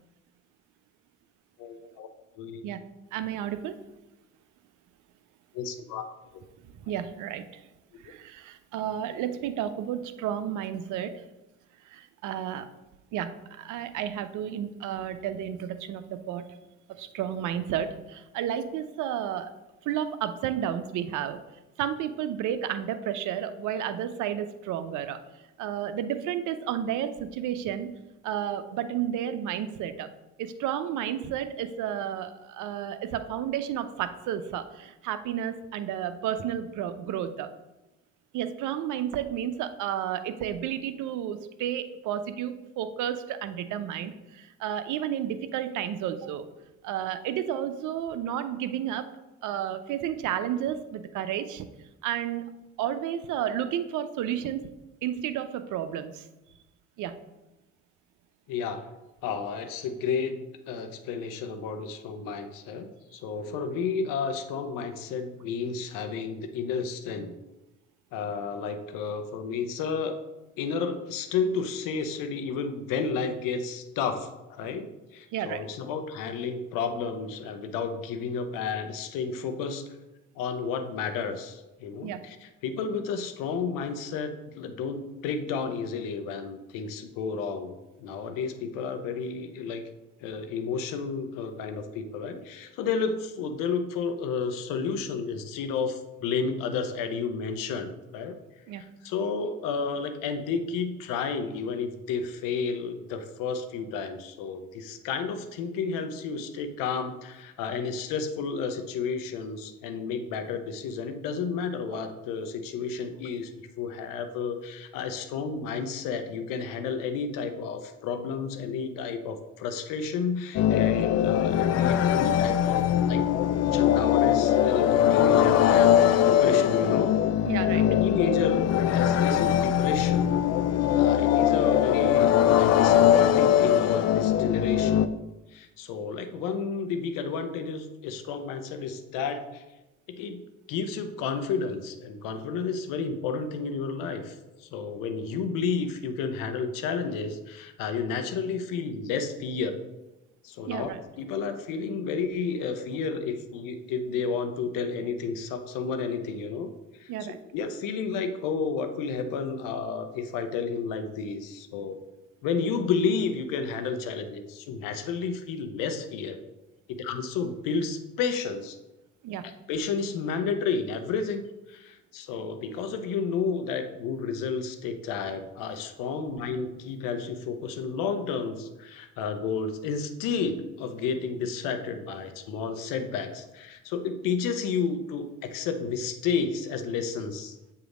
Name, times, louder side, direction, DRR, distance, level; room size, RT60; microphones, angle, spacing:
voice 1, 1.6-2.1 2.4-2.6 5.5-6.0 58.5-58.9 59.2-60.4 60.7-67.4 68.1-70.2 70.6-79.8 80.4-87.8 88.0-89.8 90.2-98.4 98.7-123.2 123.6-127.1 127.7-130.3 130.9-135.1 135.5-139.6 140.1-140.4 140.7-149.8 150.4-150.9 151.2-156.7 157.0-162.0 162.4-166.4 166.9-168.8 169.7-171.4 171.7-187.6, left 5 dB, 60° left, 9 dB, 0.8 m, -31 dB
voice 2, 3.1-3.8 6.6-7.6 8.0-11.1 11.9-12.7 13.1-16.5 17.0-19.5 19.8-21.4 21.8-25.2 25.6-30.1 30.4-37.5 38.3-46.5 46.8-49.1 49.4-51.7 52.0-54.7 55.0-56.2 57.0-57.2 75.3-75.6 82.0-82.2 98.7-98.8 127.4-127.9 150.7-151.0 157.1-157.4 169.2-169.5, right 10 dB, 55° right, 11 dB, 0.6 m, -32 dB
sound 1, 120.5-135.1, left 10 dB, 40° left, 0.4 m, -21 dB
7.7 x 2.8 x 5.0 m, 1.0 s
figure-of-eight pair, 50°, 37 cm